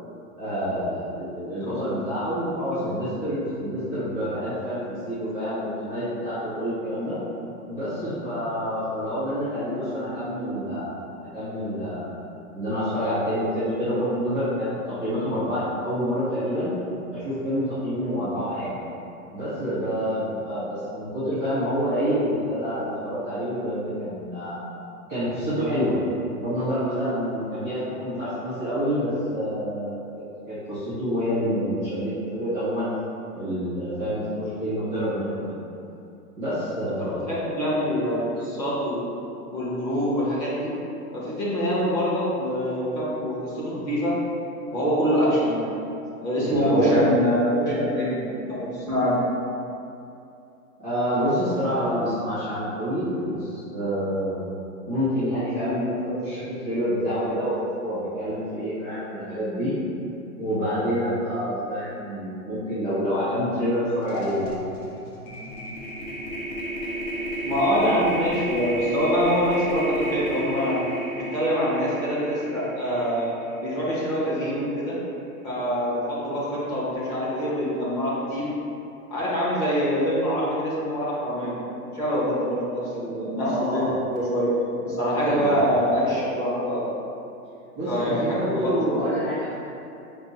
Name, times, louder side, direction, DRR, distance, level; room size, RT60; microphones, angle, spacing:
voice 1, 0.4-7.2 7.7-11.0 11.3-12.2 12.5-16.7 17.1-18.7 19.3-24.6 25.1-26.0 26.3-30.1 30.5-32.9 33.3-35.6 36.4-37.1 46.4-47.1 50.8-54.4 54.9-59.7 60.4-64.5 83.4-83.9 85.2-85.6 87.7-89.5, equal, 5° left, -17 dB, 0.6 m, -27 dB
voice 2, 37.0-39.1 39.5-40.7 41.1-44.2 44.7-45.7 46.2-49.2 67.4-70.8 71.1-73.3 73.6-75.0 75.4-78.5 79.1-81.6 81.9-83.8 84.1-84.5 84.8-86.9 87.8-89.1, equal, 25° left, -8 dB, 1.0 m, -25 dB
sound 1, 63.5-63.7 64.0-74.2, right 1 dB, 65° left, 1.3 m, -32 dB
5.3 x 2.1 x 4.1 m, 2.7 s
hypercardioid pair, 165°, 45 cm